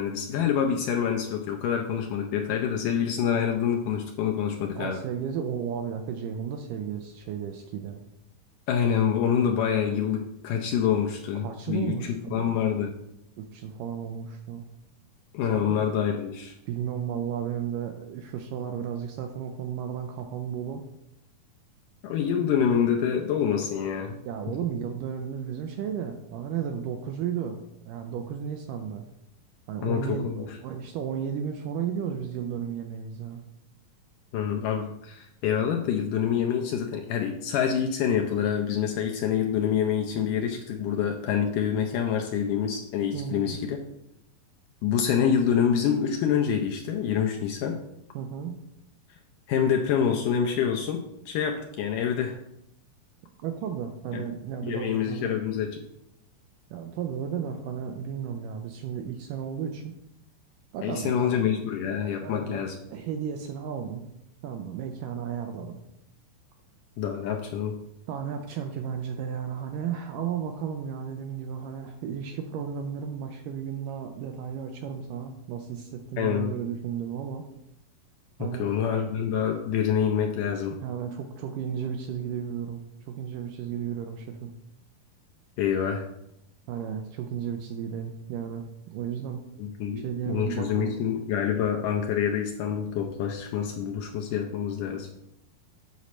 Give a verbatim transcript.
Mühendisi. Galiba bilgisayar mühendisi yok ya. O kadar konuşmadık detaylı da sevgilisinden ayrıldığını konuştuk, onu konuşmadık Aa, abi. sevgilisi o abi bir dakika Ceyhun'da sevgilisi şeyde eskiydi. Aynen onun da bayağı yıllık kaç yıl olmuştu. Kaç yıl Bir üç yıl olmuştu? falan vardı. üç yıl falan olmuştu. Yani onlar da ayrıymış. Bilmiyorum vallahi benim de şu sıralar birazcık zaten o konulardan kafam dolu. O yıl döneminde de dolmasın ya. Ya oğlum yıl dönümümüz bizim şeyde. Adı nedir? dokuzuydu. Yani dokuz Nisan'da. Hani Ama çok on yedi, olmuş. işte on yedi gün sonra gidiyoruz biz yıl dönümü yemeğimize. Hı, abi eyvallah da yıl dönümü yemeği için zaten yani sadece ilk sene yapılır abi. Biz mesela ilk sene yıl dönümü yemeği için bir yere çıktık. Burada Pendik'te bir mekan var sevdiğimiz. Hani Hı hı. içkili gibi. Bu sene yıl dönümü bizim üç gün önceydi işte. yirmi üç Nisan. Hı hı. Hem deprem olsun hem şey olsun. Şey yaptık yani evde E tabii hani yani ne yapacağız yemeğimizi, şimdi? şarabımızı açıp. Ya tabii öyle de hani bilmiyorum ya biz şimdi ilk sene olduğu için Ya ilk bakalım sene olunca abi. mecbur ya yapmak lazım. Hediyesini aldım. Tamam mı? Mekanı ayarladım. Daha ne yapacaksın? Daha ne yapacağım ki bence de yani hani ama bakalım ya dediğim gibi hani ilişki problemlerim başka bir gün daha detaylı açarım sana. Nasıl hissettim niye Aynen. böyle düşündüm ama hani Okey onu harbiden daha derine inmek lazım. yani çok çok ince bir çizgide yürüyorum. Çok ince bir çizgide yürüyorum şefim. Eyvah. Hani çok ince bir çizgideyim yani o yüzden bir şey Bunu diyemem çözmek bakalım. için galiba Ankara ya da İstanbul toplaşması, buluşması yapmamız lazım.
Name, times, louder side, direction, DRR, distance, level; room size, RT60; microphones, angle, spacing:
voice 1, 0.0-5.0 8.7-12.0 12.3-12.9 15.3-16.5 22.0-24.2 29.8-30.5 34.3-43.8 44.8-47.8 49.5-52.4 54.1-54.2 54.6-55.8 60.8-62.8 67.0-67.8 76.2-76.5 78.4-80.8 85.6-86.1 89.6-95.1, left 8 dB, 75° left, 2 dB, 2.0 m, -26 dB
voice 2, 4.8-8.0 11.4-12.4 13.4-14.7 15.5-15.8 16.7-20.8 24.3-29.0 29.7-33.4 43.1-43.6 48.1-48.6 53.4-55.4 56.7-59.8 60.7-61.5 62.2-62.6 62.9-64.0 64.4-65.8 68.1-77.5 78.4-78.8 80.8-84.5 86.7-88.7 88.9-89.4 90.0-91.0, right 8 dB, 80° right, 5 dB, 2.0 m, -34 dB
8.3 x 6.3 x 4.2 m, 0.82 s
omnidirectional pair, 4.4 m